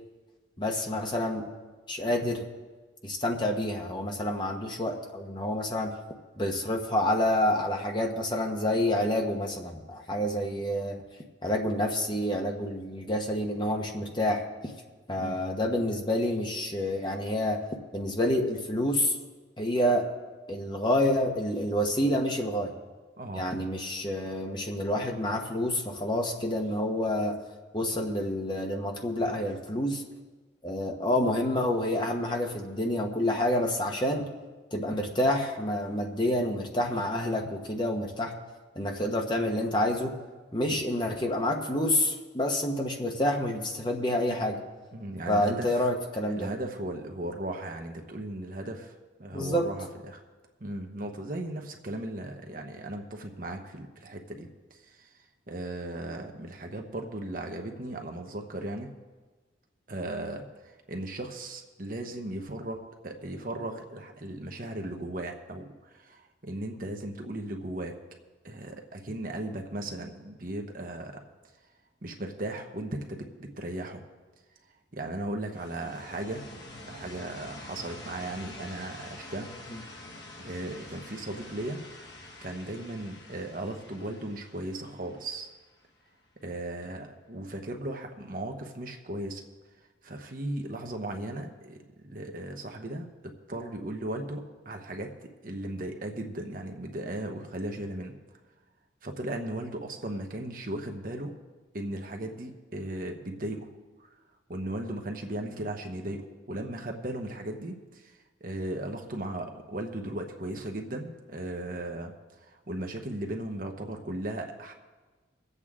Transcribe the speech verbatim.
بس مثلا مش قادر يستمتع بيها، هو مثلا ما عندوش وقت، او ان هو مثلا بيصرفها على على حاجات مثلا زي علاجه، مثلا حاجة زي علاجه النفسي، علاجه الجسدي، لان هو مش مرتاح. فده بالنسبة لي مش يعني، هي بالنسبة لي الفلوس هي الغاية، ال- الوسيلة مش الغاية. اه. يعني مش مش ان الواحد معاه فلوس فخلاص كده ان هو وصل لل- للمطلوب. لا، هي الفلوس اه آه، مهمة وهي اهم حاجة في الدنيا وكل حاجة، بس عشان تبقى مرتاح م- ماديا، ومرتاح مع اهلك وكده، ومرتاح انك تقدر تعمل اللي انت عايزه. مش انك يبقى معاك فلوس بس انت مش مرتاح ومش بتستفاد بيها اي حاجة. مم، يعني فانت ايه الهدف رأيك في الكلام ده؟ الهدف هو ال- هو الراحة. يعني انت بتقول ان الهدف هو الراحة في بالظبط. الاخر. امم نقطة زي نفس الكلام اللي يعني انا متفق معاك في ال- في الحتة دي. آه من الحاجات برضو اللي عجبتني على ما اتذكر يعني، آه ان الشخص لازم يفرغ آه، يفرغ الح- المشاعر اللي جواه، او ان انت لازم تقول اللي جواك. آه اكن قلبك مثلا بيبقى مش مرتاح وانت كده بت- بتريحه. يعني انا هقول لك على حاجه حاجه حصلت معايا، يعني انا عشتها. آه، كان في صديق ليا، كان دايما آه، علاقته بوالده مش كويسه خالص. آه، وفاكر له ح- مواقف مش كويسه. ففي لحظه معينه آه، صاحبي ده اضطر يقول لوالده على الحاجات اللي مضايقاه جدا، يعني مضايقاه ويخليها شايله منه. فطلع ان والده اصلا ما كانش واخد باله ان الحاجات دي آه، بتضايقه، وان والده ما كانش بيعمل كده عشان يضايقه. ولما خد باله من الحاجات دي، آه، علاقته مع والده دلوقتي كويسة جدا. آه، والمشاكل اللي بينهم يعتبر كلها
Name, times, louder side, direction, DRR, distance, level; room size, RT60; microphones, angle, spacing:
voice 1, 0.6-1.5 1.9-2.5 3.0-5.9 6.4-11.0 11.4-14.4 15.1-17.6 17.9-19.1 19.6-20.1 20.5-22.7 23.3-27.4 27.7-30.0 30.6-34.3 34.7-38.3 38.7-40.2 40.5-44.6 45.3-46.5 49.3-49.7, left 1 dB, 25° left, 2 dB, 1.1 m, -28 dB
voice 2, 23.2-23.5 44.9-45.7 46.2-48.9 49.2-50.2 50.6-55.1 55.5-58.9 59.9-68.0 68.4-71.2 72.0-74.0 74.9-76.4 76.8-79.5 80.4-81.8 82.4-85.5 86.4-89.4 90.0-91.8 92.0-98.2 99.0-101.3 101.7-103.7 104.0-104.1 104.5-114.7, right 1 dB, 45° right, 3 dB, 1.0 m, -37 dB
sound 1, 75.5-86.2, left 2 dB, 65° left, 1.8 m, -47 dB
23.0 x 8.2 x 3.7 m, 1.3 s
head